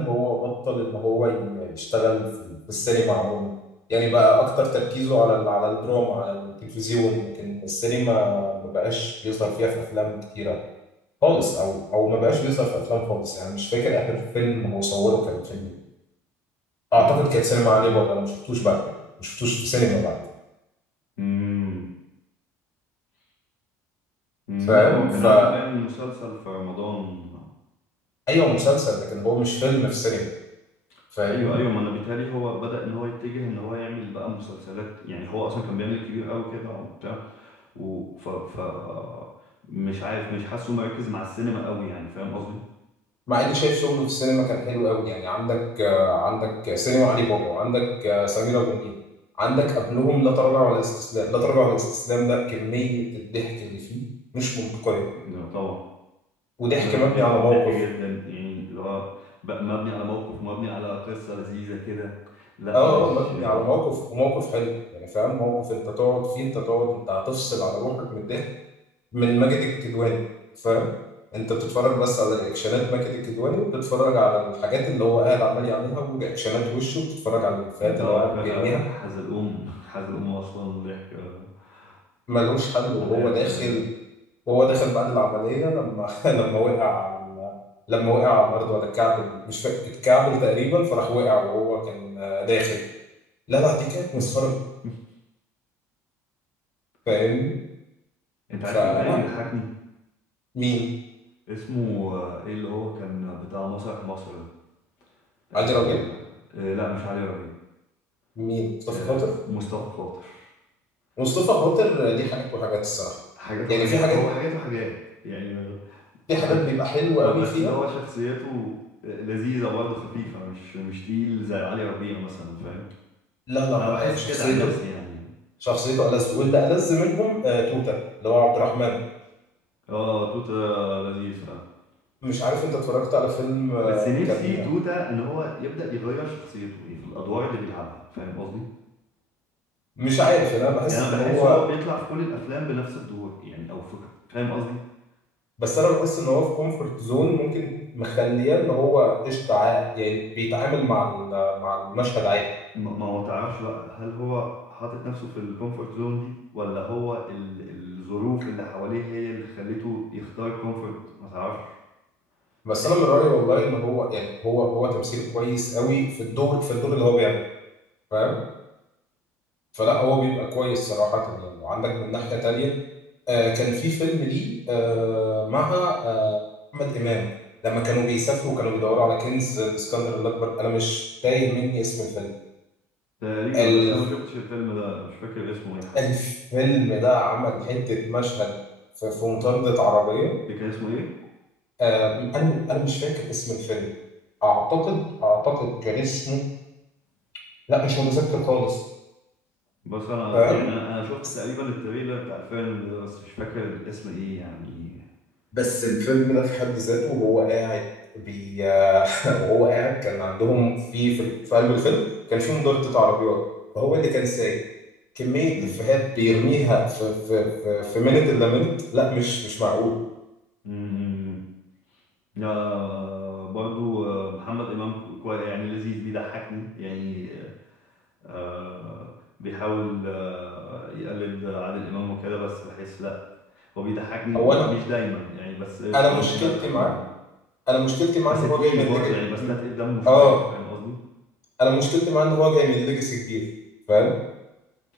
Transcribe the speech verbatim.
هو بطل ان هو يشتغل في السينما عموما. يعني بقى اكتر تركيزه على ال- على الدراما على التلفزيون، لكن السينما ما بقاش بيظهر فيها في افلام كتيره خالص، او او ما بقاش بيظهر في افلام خالص. يعني مش فاكر اخر فيلم هو صوره كان فيلم إيه. اعتقد كانت سينما عليه برضه، انا ما شفتوش بعد كده، ما شفتوش في سينما بعد. مم، لا هو فاهم. كان ف عامل باين مسلسل في رمضان. ايوه مسلسل، لكن هو مش فيلم في السينما. ايوه ايوه، فاهمني. ما انا بيتهيألي هو بدأ ان هو يتجه ان هو يعمل بقى مسلسلات، يعني هو اصلا كان بيعمل كبير قوي كده وبتاع و ف ف مش عارف، مش حاسه مركز مع السينما قوي، يعني فاهم قصدي. مع اني شايف شغله في السينما كان حلو قوي. يعني عندك آه، عندك سينما علي بابا، وعندك آه، سمير ابو النيل، عندك قبلهم لا تراجع ولا استسلام. لا تراجع ولا استسلام ده كمية الضحك اللي فيه مش منطقية، ده طبعا. وضحك لا مبني على ضحك ضحك موقف. جدا، يعني اللي هو بقى مبني على موقف، مبني على قصة لذيذة كده. لا اه اه مش مبني على موقف، وموقف حلو يعني. فاهم، موقف انت تقعد فيه، انت تقعد انت هتفصل على روحك من الضحك من ماجد الكدواني. فاهم، انت بتتفرج بس على رياكشنات ماجد الكدواني، وبتتفرج على الحاجات اللي هو قاعد عمال يعملها ورياكشنات وشه، وبتتفرج على الافيهات اللي هو اه قاعد فجأة بيرميها. حزلقوم حزلقوم اصلا ضحك. ملوش حل. وهو مليان ضحك. داخل، وهو داخل بعد العملية لما لما وقع على ال- لما وقع على الأرض ولا اتكعبل، مش فاكر، اتكعبل تقريبا، فراح وقع وهو كان داخل. لا لا، دي كانت مسخرة. فاهمني. انت عارف مين تاني فلا. بيضحكني؟ مين؟ اسمه آه، ايه اللي هو كان بتاع مسرح مصر ده؟ علي ربيع. آه آه لا مش علي ربيع. مين؟ مصطفى آه خاطر. مصطفى خاطر. مصطفى خاطر ليه حاجات وحاجات الصراحة. حاجات يعني في وحاجات، هو حاجات، حاجات وحاجات يعني. في حاجات ب- بيبقى حلو قوي بس اللي فيها. هو شخصيته لذيذة برضه، خفيفة، مش مش تقيل زي علي ربيع مثلا، فاهم. لا لا انا لا، بحس كده عن شخصيته، نفسي يعني. شخصيته ألذ، واللي ألذ منهم آه توتة اللي هو عبد الرحمن. اه توتة لذيذ فعلا. مش عارف انت اتفرجت على فيلم بس آه نفسي كان. توتة ان هو يبدأ يغير شخصيته يعني في الادوار اللي بيلعبها، فاهم قصدي. مش عارف، انا يعني بحس انا ان بحس هو هو بيطلع في كل الافلام بنفس الدور يعني، او فكرة، فاهم قصدي. بس انا بحس ان هو في كومفورت زون، ممكن مخليه ان هو قشطه عا- يعني بيتعامل مع ال- مع المشهد عادي. ما ما هو تعرفش بقى، هل هو حاطط نفسه في الكومفورت زون دي، ولا هو ال- الظروف اللي حواليه هي اللي خلته يختار الكومفورت، ما تعرفش. بس انا من رايي والله ان هو يعني هو هو تمثيله كويس قوي في الدور، في الدور اللي هو بيعمله. فاهم. فلا هو بيبقى كويس صراحه يعني. وعندك من ناحيه تانيه آه كان في فيلم ليه آه مع آه احمد امام، لما كانوا بيسافروا وكانوا بيدوروا على كنز الاسكندر الاكبر. انا مش تايه مني اسم الفيلم. تقريبا، بس انا ما شفتش الفيلم ده، مش فاكر اسمه ايه حتى. الفيلم ده عمل حتة مشهد في في مطاردة عربية. ده كان اسمه ايه؟ آه، أنا أنا مش فاكر اسم الفيلم. أعتقد أعتقد كان اسمه، لا مش متذكر خالص. بس انا يعني فاهم. انا أنا شفت تقريبا التريلر بتاع الفيلم ده، بس مش فاكر الاسم ايه يعني. بس الفيلم ده في حد ذاته وهو قاعد بي وهو قاعد كان عندهم في في في قلب الفيلم كان في مضاربة عربيات، فهو اللي كان سايق. كمية مم. إفيهات بيرميها في في في في منت إلا منت، لا مش مش معقول. مم. آه برضو آه، محمد امام كويس يعني، لذيذ بيضحكني يعني. آه بيحاول آه يقلد عادل امام وكده، بس بحس لا، هو بيضحكني هو أنا مش دايما يعني، بس قشطة انا ممكن مشكلتي اضحك معاه، منه. انا مشكلتي معاه ان بس هو جاي تقيل من برضه يعني، ليج... بستثقل دمه شوية، اه فاهم قصدي. انا مشكلتي معاه ان هو جاي من ليجاسي كبير. فاهم.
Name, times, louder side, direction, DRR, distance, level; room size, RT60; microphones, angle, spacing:
voice 1, 0.0-3.5 3.9-10.6 11.2-15.7 16.9-18.8 19.2-20.1 24.7-25.6 28.3-30.3 31.2-31.6 43.3-48.9 49.4-54.0 54.3-55.0 56.6-57.8 62.7-68.4 69.1-70.2 70.6-70.9 71.3-78.8 82.3-83.9 84.5-87.5 87.9-92.8 93.5-94.5 97.1-97.5 98.7-99.5 100.5-100.9 105.5-106.0 108.4-109.3 111.2-113.1 113.7-114.2 116.3-117.7 123.5-124.2 124.4-124.7 125.6-128.0 128.2-129.0 132.2-134.7 140.0-141.6 145.6-152.5 162.6-167.4 168.1-168.4 169.7-172.7 173.3-176.4 176.7-177.3 177.6-182.3 183.5-184.1 185.9-188.6 189.0-190.4 191.8-193.9 194.4-196.5 197.7-198.8 200.3-200.7 205.5-207.9 208.1-212.0 212.3-213.4 213.7-214.6 215.2-219.9 234.3-234.7 235.9-236.9 237.7-239.1 239.4-239.5 240.1-240.4 241.6-243.4 243.9-244.1, left 1 dB, 40° left, 0 dB, 3.0 m, -22 dB
voice 2, 21.2-21.9 24.5-27.4 31.2-39.3 39.7-42.6 55.2-55.8 56.8-57.2 57.5-63.6 77.8-82.0 83.0-83.8 94.2-94.3 98.5-99.7 101.5-104.4 105.5-106.1 106.5-107.5 108.9-110.5 113.4-114.9 115.2-116.0 116.3-116.7 117.2-118.8 119.0-122.8 123.8-125.3 129.9-131.6 133.8-138.6 140.9-144.0 144.3-144.8 152.7-161.7 162.8-163.0 183.2-186.0 190.5-191.1 199.8-205.0 215.6-215.8 220.6-221.4 222.3-227.5 228.2-229.1 229.4-233.2 233.6-237.0 238.3-241.0, left 2 dB, 70° left, -3 dB, 2.4 m, -30 dB
12.0 x 4.4 x 5.1 m, 0.91 s
hypercardioid pair, 60°, 9 cm